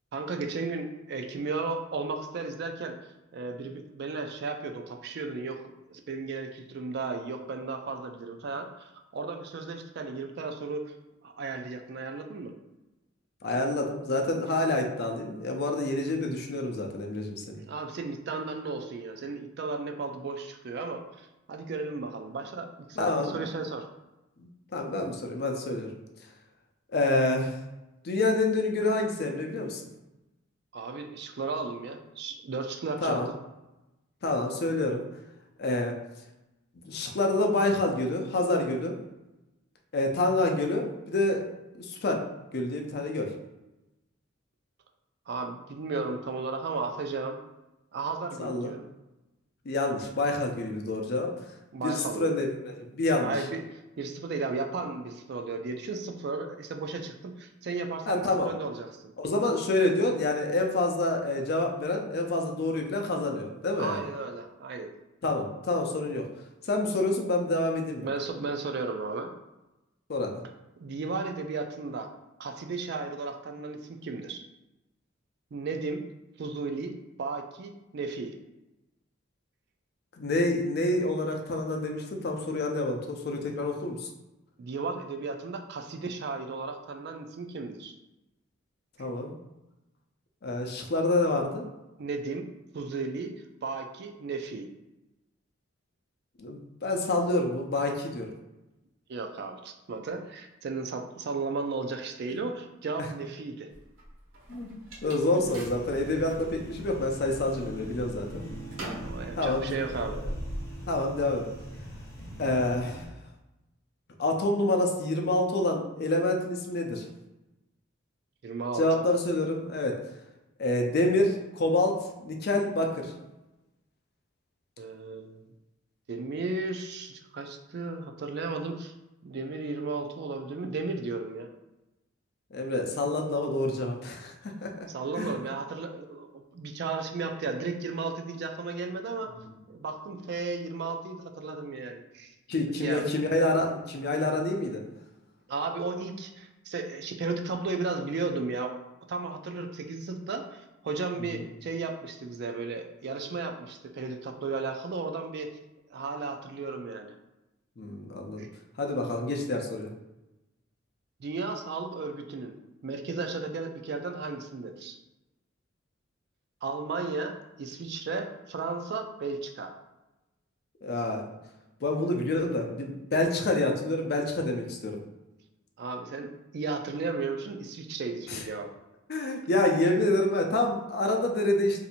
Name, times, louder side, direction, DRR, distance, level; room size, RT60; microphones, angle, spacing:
voice 1, 0.1-3.0 3.3-5.6 5.9-10.9 11.2-12.5 17.7-23.9 30.7-33.2 45.3-47.4 47.9-48.9 51.7-52.4 53.2-59.1 63.8-64.9 68.0-69.3 70.8-72.1 72.4-74.4 75.5-76.0 76.4-78.4 84.6-87.9 92.0-92.5 92.7-94.7 99.1-103.7 109.0-110.2 118.4-118.8 124.8-125.4 126.1-128.9 129.2-131.5 134.9-139.3 139.7-142.3 142.8-143.1 145.5-148.8 149.1-155.6 155.9-157.1 158.4-158.5 161.2-162.5 162.8-165.0 166.6-169.7 175.8-178.7, right 4 dB, 55° right, 6 dB, 0.4 m, -34 dB
voice 2, 13.4-17.6 23.0-23.4 24.4-25.9 26.9-27.6 28.0-29.8 33.0-33.3 34.2-35.1 35.6-36.0 36.9-39.0 39.9-41.4 41.8-42.3 42.5-43.3 48.4-48.7 49.7-51.3 51.8-53.3 58.1-58.5 59.2-64.0 65.2-66.3 66.6-68.1 70.1-70.4 80.2-84.1 89.0-89.4 90.4-91.7 96.4-98.3 102.3-102.4 104.5-108.3 109.4-110.0 110.9-111.5 112.4-113.1 114.2-117.1 118.8-120.0 120.6-123.1 132.5-134.9 135.2-135.3 142.5-144.8 151.2-151.4 157.8-158.5 158.8-159.9 170.8-171.2 171.8-175.0 178.3-178.4 179.1-181.8, left 2 dB, 55° left, 3 dB, 0.5 m, -28 dB
sound 1, 103.7-106.4 107.0-107.5 107.9-110.6, equal, 90° right, 1.2 m, -41 dB
sound 2, 105.4-113.1, right 1 dB, 15° left, 0.7 m, -42 dB
2.7 x 2.5 x 4.2 m, 0.97 s
head